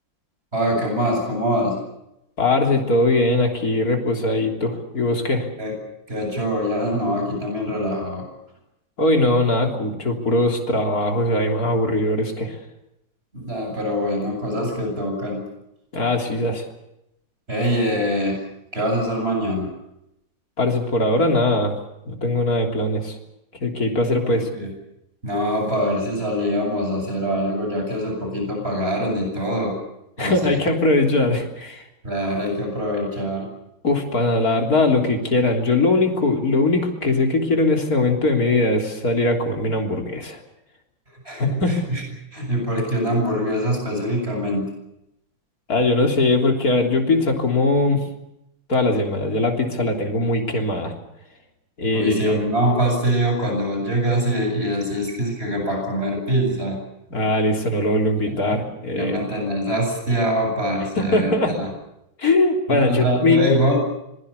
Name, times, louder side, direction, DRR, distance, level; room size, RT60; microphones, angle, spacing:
voice 1, 0.5-1.8 5.6-5.7 6.1-8.3 13.3-15.4 17.5-18.4 18.7-19.7 24.2-24.7 25.2-29.8 30.2-30.6 32.0-33.5 41.2-42.0 42.3-44.7 51.8-56.8 58.3-58.6 58.9-61.7 62.7-63.8, equal, 30° right, 3 dB, 8.0 m, -24 dB
voice 2, 2.4-5.5 9.0-12.6 15.9-16.7 20.6-21.8 22.1-23.2 23.6-24.5 30.2-31.8 33.8-40.4 41.4-41.8 45.7-48.1 48.7-51.0 51.8-52.4 57.1-59.2 61.0-61.5 62.2-63.4, left 2 dB, 45° left, 2 dB, 3.8 m, -20 dB
26.0 x 22.0 x 6.9 m, 0.84 s
omnidirectional pair, 2.3 m